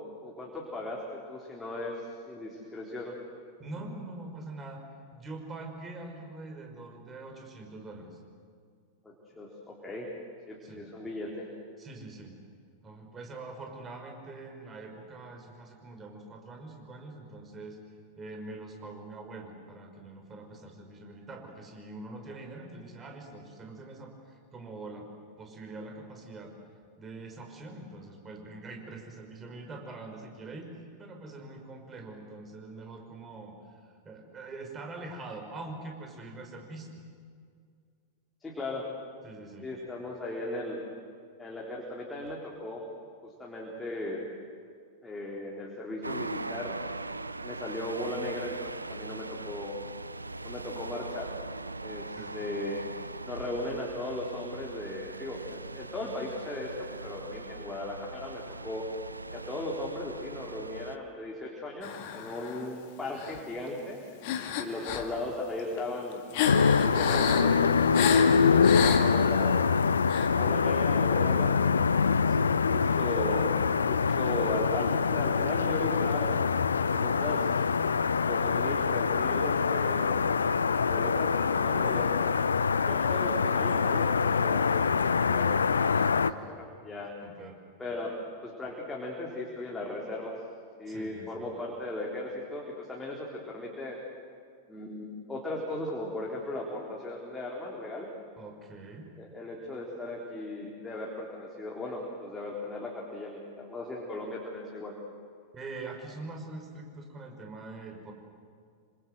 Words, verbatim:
¿O cuánto pagaste tú si no es indiscreción? No, no, no, no pasa nada. Yo pagué alrededor de ochocientos dólares. Ocho, ok, sí, pues sí Sí, es un billete. sí, sí, sí. No, pues afortunadamente en la época, eso fue hace como ya unos cuatro años, cinco años, entonces eh, me los pagó mi abuelo para que yo no fuera a prestar servicio militar, porque si uno no tiene dinero, entonces dice, ah, listo, si usted no tiene esa, como la posibilidad, la capacidad de esa opción, entonces pues venga y preste servicio militar para donde se quiere ir, pero pues es muy complejo, entonces es mejor como eh, eh, estar alejado, aunque pues soy reservista. Sí, claro. Sí, sí, Sí, sí. estamos ahí en el, en el ejército. A mí también me tocó justamente eh, en el servicio militar, me salió bola negra, entonces a mí no me tocó, no me tocó marchar. Sí. Este, nos reúnen a todos los hombres de, digo, en, en todo el país sucede esto, pero a mí en Guadalajara me tocó que a todos los hombres así nos reunieran de dieciocho años en un parque gigante y los soldados ahí estaban eh, diciendo el nombre de como las bola negra o bola blanca y justo, justo al, al, al final yo creo que eran unas dos mil, tres mil este, boletas de persona y ya, ya todos los que no hayan salido pues se quedaron ahí esperando a disparar. Ya, Súper. pero pues prácticamente sí estoy en las reservas, Sí, sí sí, sí. formo parte del ejército y pues también eso te permite mm, otras cosas como por ejemplo la aportación de armas legal, Ok. eh, el hecho de estar aquí, de haber pertenecido, bueno, pues de haber tener la cartilla militar. No sé si en Colombia también es igual. Eh, aquí son más estrictos con el tema del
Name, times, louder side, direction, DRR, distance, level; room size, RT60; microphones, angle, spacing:
voice 1, 0.2-1.0 1.3-3.2 9.0-10.1 10.5-11.5 38.4-38.9 39.6-40.8 41.4-42.8 43.2-44.3 45.0-46.8 47.4-49.8 50.4-51.3 51.8-52.1 52.3-52.8 53.2-58.9 59.3-64.0 64.6-66.2 66.5-69.5 70.3-71.8 72.5-73.5 73.9-76.5 76.9-77.5 78.3-80.6 80.9-82.3 82.8-87.1 87.8-88.2 88.4-90.4 90.8-94.0 94.7-98.1 99.2-104.9, left 1 dB, 10° left, -3 dB, 4.0 m, -37 dB
voice 2, 3.6-4.8 5.1-8.2 10.6-10.9 11.8-12.4 12.8-17.8 18.2-25.1 25.4-26.5 27.0-33.6 33.8-36.9 39.2-39.7 42.2-42.3 52.1-52.4 72.2-72.6 74.1-74.2 87.2-87.6 90.9-91.5 98.4-99.1 105.5-108.1, right 2 dB, 20° right, 3 dB, 5.5 m, -44 dB
sound 1, 46.0-61.0, right 2 dB, 80° right, 0.7 m, -40 dB
sound 2, 61.8-62.7 63.2-63.4 64.2-65.1 65.6-69.4 70.0-70.3, left 9 dB, 50° left, 2.2 m, -32 dB
sound 3, 66.5-86.3, left 5 dB, 70° left, 0.7 m, -25 dB
27.5 x 26.0 x 7.9 m, 2.2 s
figure-of-eight pair, 90°, 0 cm